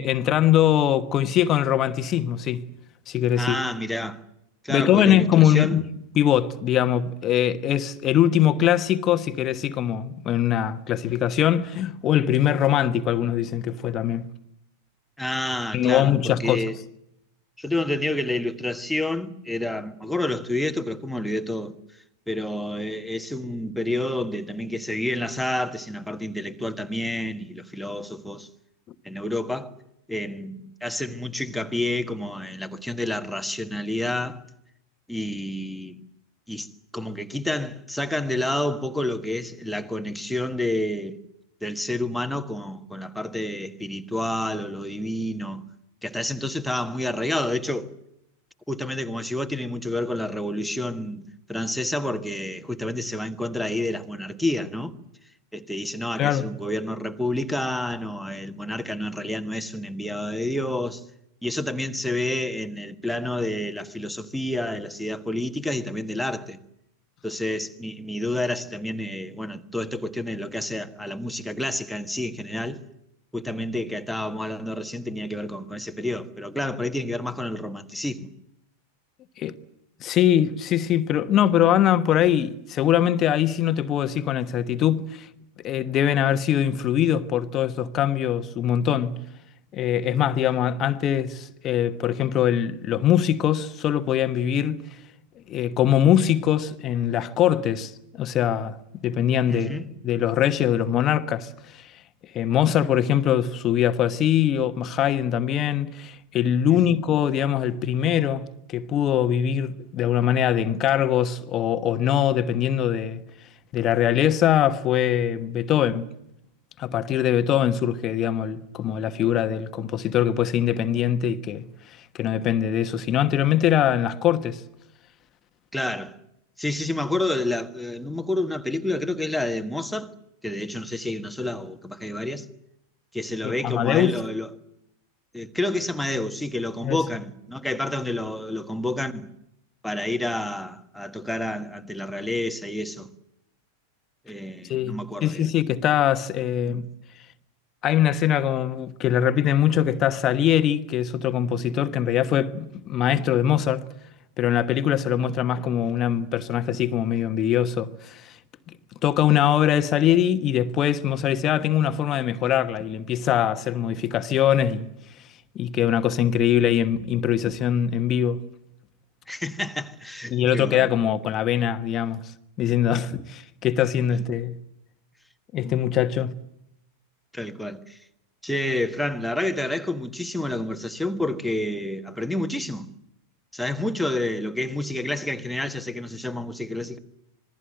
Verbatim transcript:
entrando, coincide con el romanticismo, sí, si querés decir. Ah, mirá. Claro, porque Beethoven la es como ilustración. un pivot, digamos, eh, es el último clásico, si querés decir, como en una clasificación, o el primer romántico, algunos dicen que fue también. Ah, Innovó claro, muchas cosas. porque yo tengo entendido que la ilustración era, me acuerdo lo estudié esto, pero después me olvidé todo. Pero eh, es un periodo donde también que se vive en las artes y en la parte intelectual también, y los filósofos en Europa, eh, hacen mucho hincapié como en la cuestión de la racionalidad y, y como que quitan, sacan de lado un poco lo que es la conexión de, del ser humano con, con la parte espiritual o lo divino, que hasta ese entonces estaba muy arraigado. De hecho, justamente como decís vos, tiene mucho que ver con la Revolución Francesa porque justamente se va en contra ahí de las monarquías, ¿no? Este, dice, no, hay que hacer un Claro, gobierno republicano, el monarca no, en realidad no es un enviado de Dios, y eso también se ve en el plano de la filosofía, de las ideas políticas y también del arte. Entonces, mi, mi duda era si también, eh, bueno, toda esta cuestión de lo que hace a, a la música clásica en sí, en general, justamente que estábamos hablando recién, tenía que ver con, con ese periodo. Pero claro, por ahí tiene que ver más con el romanticismo. Eh, sí, sí, sí, pero no, pero andan por ahí. Seguramente ahí sí no te puedo decir con exactitud. Eh, deben haber sido influidos por todos estos cambios un montón. Eh, es más, digamos, a- antes, eh, por ejemplo, el- los músicos solo podían vivir eh, como músicos en las cortes, o sea, dependían Ujú. de, de los reyes o de los monarcas. Eh, Mozart, por ejemplo, su vida fue así, o Haydn también. El único, digamos, el primero que pudo vivir de alguna manera de encargos o, o no, dependiendo de, de la realeza, fue Beethoven. A partir de Beethoven surge, digamos, el- como la figura del compositor que puede ser independiente y que, que no depende de eso, sino anteriormente era en las cortes. Claro. Sí, sí, sí, me acuerdo de la, eh, no me acuerdo de una película, creo que es la de Mozart, que de hecho no sé si hay una sola o capaz que hay varias, que se lo Eh, ve como a él Amadeus, lo, lo- eh, creo que es Amadeus, sí, que lo es, convocan, ¿no? Que hay partes donde lo, lo convocan para ir a, a tocar a- ante la realeza y eso. Eh, no me sí, sí, acuerdo sí, bien. sí, que estás. eh, Hay una escena como que le repiten mucho que está Salieri, que es otro compositor que en realidad fue maestro de Mozart, pero en la película se lo muestra más como una- un personaje así como medio envidioso. Toca una obra de Salieri y después Mozart dice, ah, tengo una forma de mejorarla y le empieza a hacer modificaciones y, y queda una cosa increíble ahí en improvisación en vivo. Y el Qué otro queda bueno. como con la vena, digamos, diciendo, ¿qué está haciendo este, este muchacho? Tal cual. Che, Fran, la verdad que te agradezco muchísimo la conversación porque aprendí muchísimo. Sabes mucho de lo que es música clásica en general, ya sé que no se llama música clásica,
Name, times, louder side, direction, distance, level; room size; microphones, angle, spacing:
voice 1, 0.0-2.7 3.1-3.6 4.7-5.8 6.1-14.3 15.7-16.6 56.2-56.5 79.4-79.6 80.0-85.3 85.6-89.2 89.7-94.8 95.5-99.7 100.0-101.9 102.3-113.2 113.7-116.1 116.8-124.6 133.4-134.1 136.8-137.0 144.7-146.9 147.8-153.8 154.4-158.4 159.0-164.9 165.5-168.4 170.3-172.3 172.6-174.6 175.5-176.3, left 10 dB, 30° left, 1.2 m, -22 dB
voice 2, 3.4-4.2 4.6-5.8 15.2-16.8 17.6-21.7 22.3-28.5 29.0-29.7 30.1-34.4 35.1-36.0 36.5-36.7 36.9-41.2 41.6-45.6 46.0-47.9 48.7-55.0 55.5-61.0 61.4-66.6 67.2-72.8 73.3-78.3 99.5-99.9 106.7-107.0 125.7-126.2 126.6-130.1 130.4-132.5 133.1-134.5 135.3-139.3 139.8-143.1 144.2-145.4 146.6-146.9 169.3-170.9 177.3-178.0 178.4-182.9 183.5-187.0, left 1 dB, ahead, 1.5 m, -29 dB
27.0 x 21.5 x 7.9 m
figure-of-eight pair, 90°, 0 cm